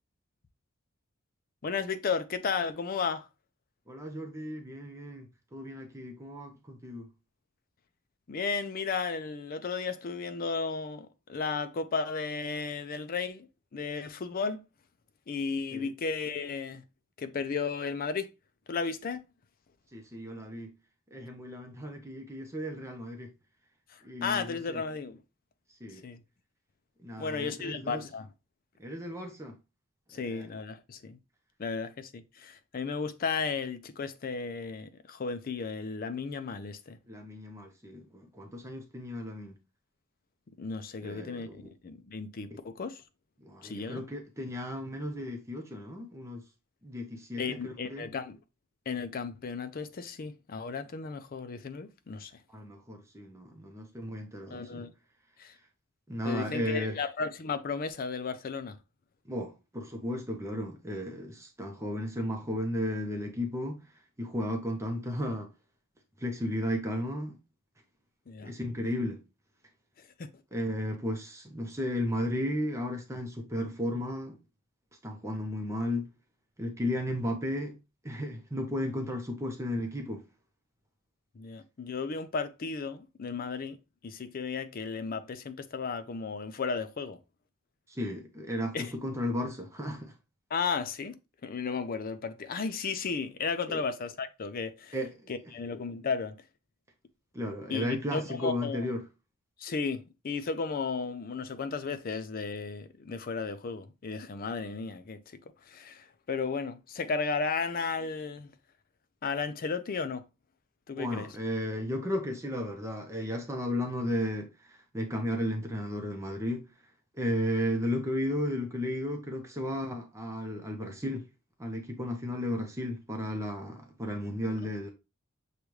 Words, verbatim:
Buenas, Víctor, ¿qué tal? ¿Cómo va? Hola Jordi, bien, bien, todo bien aquí, ¿cómo va contigo? Bien, mira, el otro día estuve viendo la Copa de- del Rey de fútbol y vi Sí, que, que perdió el Madrid. ¿Tú la viste? sí, sí, yo la vi. Es muy lamentable que, que yo soy del Real Madrid y Ah, tú no eres de Real sé, Madrid. sí, Sí. nada, Bueno, yo soy del ustedes dos, Barça. ¿eres del Barça? Sí, la Eh, verdad es que sí. La verdad es que sí. A mí me gusta el chico este jovencillo, el Lamine Yamal este. Lamine Yamal, sí. ¿Cu- ¿Cuántos años tenía Lamine? No sé, creo que Eh, tiene veintipocos. Buah, Si yo creo llega. que tenía menos de dieciocho, ¿no? Unos diecisiete En, creo en el que, cam- en el campeonato este sí. Ahora tendrá mejor diecinueve. No sé. a lo mejor sí, no, no, no estoy muy enterado de eso. Ah, pero Nada, dicen que es eh... la próxima promesa del Barcelona. Oh, por supuesto, claro. Eh, es tan joven, es el más joven de- del equipo y juega con tanta flexibilidad y calma. Es Ya. increíble. Eh, pues no sé, el Madrid ahora está en su peor forma. Están jugando muy mal. El Kylian Mbappé no puede encontrar su puesto en el equipo. Ya. Yo vi un partido del Madrid y sí que veía que el Mbappé siempre estaba como en fuera de juego. Sí, era justo contra el Barça. Ah, sí. No me acuerdo del partido. Ay, sí, sí. Era contra el Eh, Barça, exacto. Que, que eh, me lo comentaron. claro, era el Y hizo clásico como. anterior. Sí, hizo como no sé cuántas veces de, de fuera de juego. Y dije, madre mía, qué chico. Pero bueno, ¿se cargarán al, al Ancelotti o no? ¿Tú qué Bueno, crees? eh, yo creo que sí, la verdad. Eh, ya están hablando de, de cambiar el entrenador del Madrid. Eh, de lo que he oído y de lo que he leído, creo que se va al, al Brasil, al equipo nacional de Brasil para la, para el Mundial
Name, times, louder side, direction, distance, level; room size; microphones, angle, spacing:
voice 1, 1.6-3.3 8.3-13.5 13.7-14.6 15.3-16.8 17.2-18.3 18.7-19.2 23.9-25.2 26.0-26.2 27.2-28.3 30.1-31.2 31.6-37.0 40.6-43.0 43.6-44.0 47.4-48.4 48.9-52.3 54.5-54.9 55.4-55.5 56.2-58.8 68.3-68.5 70.0-70.3 81.4-83.8 84.0-87.2 88.7-88.9 90.5-91.2 91.4-95.0 95.3-96.4 97.7-97.9 98.1-98.9 99.6-105.2 105.7-108.5 109.2-110.2 110.9-111.3, left 5 dB, 45° left, 0.4 m, -34 dB
voice 2, 3.9-7.1 15.7-15.9 19.9-20.7 21.1-23.3 24.0-24.8 25.8-26.0 27.0-28.0 28.8-29.6 30.3-30.5 37.1-39.6 41.0-41.7 43.4-46.4 46.8-48.1 52.5-54.8 56.1-57.0 59.3-63.8 64.2-65.5 66.2-67.4 68.4-69.2 70.5-74.4 75.0-76.1 76.6-77.8 78.0-80.2 87.9-90.1 93.7-93.8 94.9-95.4 97.3-99.0 111.0-116.6 117.2-121.3 121.6-124.9, left 1 dB, 15° right, 0.7 m, -34 dB
6.6 x 2.3 x 3.0 m
head